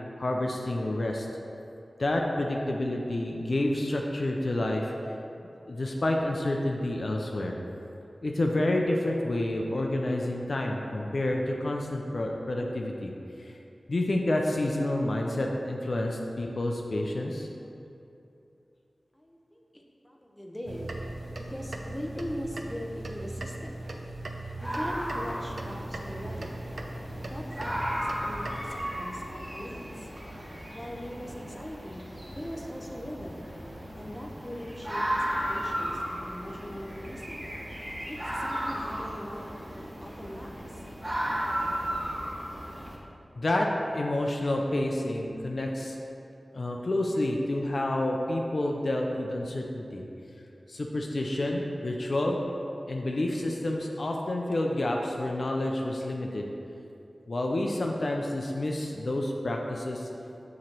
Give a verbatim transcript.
harvesting rest. That predictability gave structure to life despite uncertainty elsewhere. It's a very different way of organizing time compared to constant pro- productivity. Do you think that seasonal mindset influenced people's patience? I think it probably did because waiting was built into the system. You couldn't rush crops or weather. That fact doesn't mean acceptance of limits. While there was anxiety, there was also rhythm, and that rhythm shaped expectations and emotional pacing. It's something automatic often lacks. That emotional pacing connects uh, closely to how people dealt with uncertainty. Superstition, ritual, and belief systems often filled gaps where knowledge was limited. While we sometimes dismiss those practices,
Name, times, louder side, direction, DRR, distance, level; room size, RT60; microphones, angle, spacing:
voice 1, 0.2-1.3 2.0-4.9 5.7-7.5 8.2-13.1 13.5-13.6 13.9-17.5 43.4-46.0 46.5-50.0 50.7-52.4 52.9-56.5 57.3-60.1, left 1 dB, 65° left, 0 dB, 0.5 m, -29 dB
voice 2, 19.1-21.0 21.5-23.8 24.6-26.6 27.2-30.1 30.7-33.4 34.0-35.0 35.5-37.5 38.1-40.8, equal, 15° left, 0 dB, 0.9 m, -41 dB
sound 1, 20.7-28.8, right 1 dB, 70° right, 0.5 m, -39 dB
sound 2, 24.6-43.0, equal, 20° right, 1.3 m, -35 dB
7.3 x 3.1 x 5.9 m, 2.8 s
cardioid pair, 45°, 0 cm